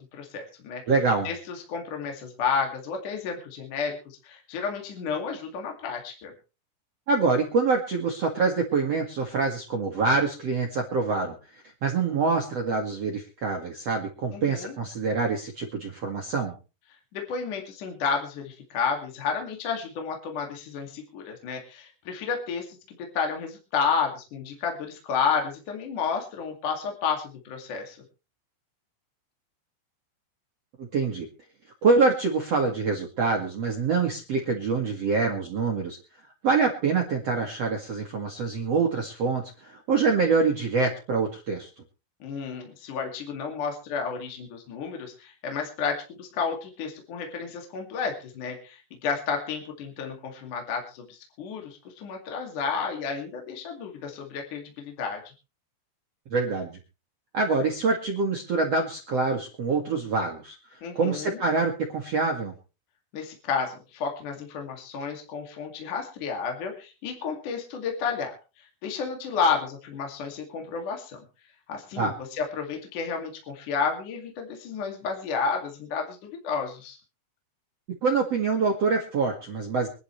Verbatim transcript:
do processo, né. Legal. Textos com promessas vagas ou até exemplos genéricos, geralmente não ajudam na prática. Agora, e quando o artigo só traz depoimentos ou frases como vários clientes aprovaram, mas não mostra dados verificáveis, sabe? Compensa Uhum. considerar esse tipo de informação? Depoimentos sem dados verificáveis raramente ajudam a tomar decisões seguras, né? Prefira textos que detalham resultados, com indicadores claros e também mostram o passo a passo do processo. Entendi. Quando o artigo fala de resultados, mas não explica de onde vieram os números, vale a pena tentar achar essas informações em outras fontes ou já é melhor ir direto para outro texto? Hum, se o artigo não mostra a origem dos números, é mais prático buscar outro texto com referências completas, né? E gastar tempo tentando confirmar dados obscuros costuma atrasar e ainda deixa dúvidas sobre a credibilidade. Verdade. Agora, e se o artigo mistura dados claros com outros vagos? Como Uhum. separar o que é confiável? Nesse caso, foque nas informações com fonte rastreável e contexto detalhado, deixando de lado as afirmações sem comprovação. Assim, Ah, você aproveita o que é realmente confiável e evita decisões baseadas em dados duvidosos. e quando a opinião do autor é forte, mas base-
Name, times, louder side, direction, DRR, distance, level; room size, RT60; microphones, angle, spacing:
voice 1, 0.2-0.8 1.2-6.3 14.3-14.7 17.1-28.0 42.2-55.2 60.8-61.4 63.1-68.4 68.8-71.2 71.7-77.0, left 5 dB, 45° left, 2 dB, 3.2 m, -31 dB
voice 2, 0.9-1.3 7.1-16.5 30.8-31.3 31.8-36.0 36.4-41.7 56.3-56.8 57.3-62.5 72.0-72.1 78.0-79.9, right 4 dB, 65° right, 1 dB, 1.5 m, -25 dB
24.5 x 11.0 x 3.2 m, 0.32 s
omnidirectional pair, 5.8 m